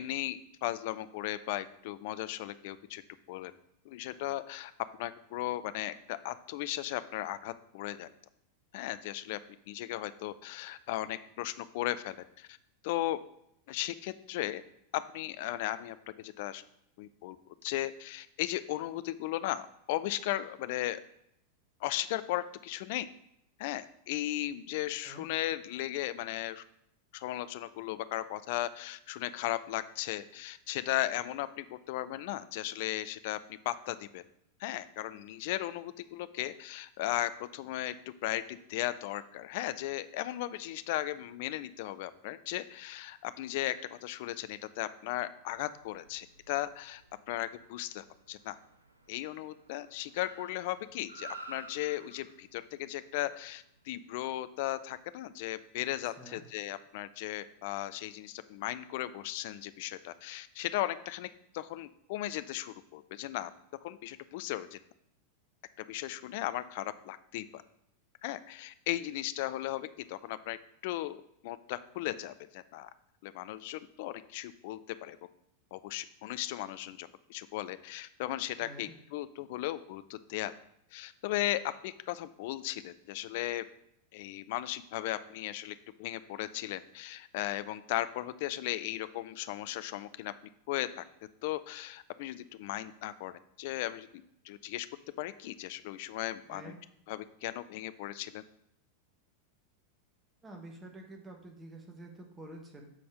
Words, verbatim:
নেই ফাজলামো করে বা একটু মজার ছলে কেউ কিছু একটু বলে দেয়। বিষয়টা আপনাকে পুরো মানে একটা আত্মবিশ্বাসে আপনার আঘাত পড়ে যায় তখন। হ্যাঁ? যে আসলে আপনি নিজেকে হয়তো আ অনেক প্রশ্ন করে ফেলেন। তো সেক্ষেত্রে আপনি আ মানে আমি আপনাকে যেটা আসলে বলব যে, এই যে অনুভূতিগুলো না আবিষ্কার মানে অস্বীকার করার তো কিছু নেই। হ্যাঁ? এই যে হুম, শুনে লেগে মানে সমালোচনাগুলো বা কারো কথা শুনে খারাপ লাগছে, সেটা এমন আপনি করতে পারবেন না যে আসলে সেটা আপনি পাত্তা দিবেন। হ্যাঁ? কারণ নিজের অনুভূতিগুলোকে আ প্রথম এ একটু প্রায়োরিটি দেয়া দরকার। হ্যাঁ? যে এমনভাবে জিনিসটা আগে মেনে নিতে হবে আপনার যে আপনি যে একটা কথা শুনেছেন এটাতে আপনার আঘাত করেছে। এটা আপনার আগে বুঝতে হবে যে না, এই অনুভূতিটা স্বীকার করলে হবে কি যে আপনার যে ওই যে ভিতর থেকে যে একটা তীব্রতা থাকে না যে বেড়ে আচ্ছা। যাচ্ছে যে আপনার যে আ সেই জিনিসটা আপনি মাইন্ড করে বসছেন যে বিষয়টা, সেটা অনেকটা খানিক তখন কমে যেতে শুরু করবে। যে না, আপনি তখন বিষয়টা বুঝতে পারবেন যে না, একটা বিষয় শুনে আমার খারাপ লাগতেই পারে। হ্যাঁ? এই জিনিসটা হলে হবে কি তখন আপনার একটু মনটা খুলে যাবে যে না, আসলে মানুষজন তো অনেক কিছুই বলতে পারে এবং অবশ্যই ঘনিষ্ঠ মানুষজন যখন কিছু বলে তখন সেটাকে হুম, একটু তো হলেও গুরুত্ব দেয়া। তবে আপনি একটা কথা বলছিলেন যে আসলে এই মানসিকভাবে আপনি আসলে একটু ভেঙে পড়েছিলেন আ এবং তারপর হতে আসলে এইরকম সমস্যার সম্মুখীন আপনি হয়ে থাকতেন। তো আপনি যদি একটু মাইন্ড না করেন যে আমি যদি একটু জিজ্ঞেস করতে পারি কি যে আসলে ওই সময় হ্যাঁ। মানসিকভাবে কেন ভেঙে পড়েছিলেন? না, বিষয়টা কিন্তু আপনি জিজ্ঞাসা যেহেতু করেছেন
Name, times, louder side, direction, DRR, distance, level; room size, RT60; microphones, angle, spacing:
voice 1, 0.0-3.0 3.3-3.5 3.8-4.7 5.0-8.1 8.7-9.4 9.7-12.6 12.8-13.2 13.7-14.6 14.9-16.6 17.0-21.0 21.8-23.1 23.6-26.6 27.1-34.2 34.6-47.0 47.3-48.6 49.1-61.3 61.5-63.5 63.8-64.8 65.8-67.6 68.2-70.6 70.8-72.9 73.2-75.2 75.7-80.5 80.9-83.6 84.1-90.3 90.7-91.0 91.4-93.3 93.6-94.9 95.2-96.7 97.1-98.4, left 14 dB, 50° left, 14 dB, 0.4 m, -36 dB
Car, 45.4-54.8, right 2 dB, 80° right, 0.6 m, -53 dB
voice 2, 78.6-78.9 96.5-96.8 100.4-102.9, right 2 dB, 15° right, 2 dB, 1.2 m, -48 dB
7.3 x 4.2 x 5.0 m, 0.75 s
figure-of-eight pair, 90°, 0 cm